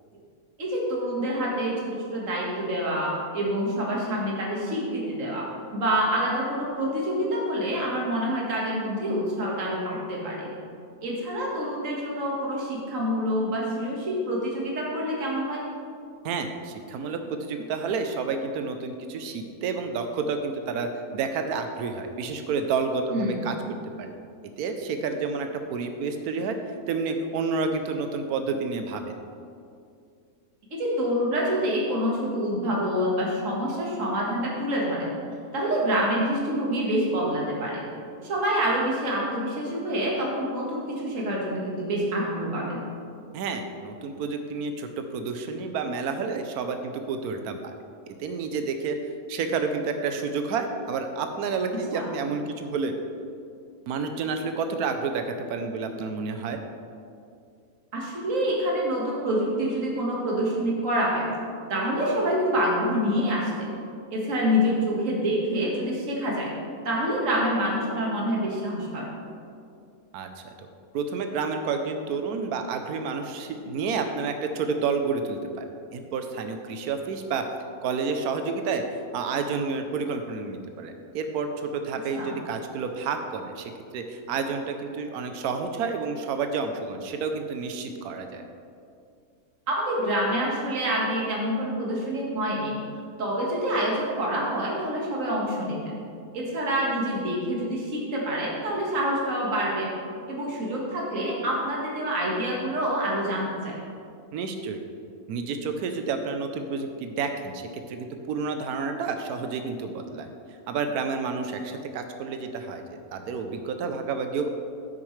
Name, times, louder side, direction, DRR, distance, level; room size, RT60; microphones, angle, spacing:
voice 1, 0.6-10.5 11.0-15.6 23.1-23.4 30.7-35.1 35.5-37.9 38.2-42.8 51.9-52.1 57.9-61.3 61.7-63.8 64.1-66.5 66.8-69.1 82.2-82.4 89.7-92.8 93.2-96.0 96.3-99.9 100.3-103.8, equal, 55° right, -4 dB, 2.0 m, -27 dB
voice 2, 16.2-23.5 24.0-24.2 24.6-26.6 26.9-29.2 43.3-47.7 48.2-49.0 49.3-52.9 53.9-56.6 70.1-70.5 70.9-77.4 77.8-78.8 79.1-88.4 104.3-104.8 105.3-110.3 110.7-114.5, right 4 dB, 80° right, 6 dB, 1.2 m, -30 dB
9.5 x 9.0 x 3.2 m, 2.4 s
omnidirectional pair, 1.6 m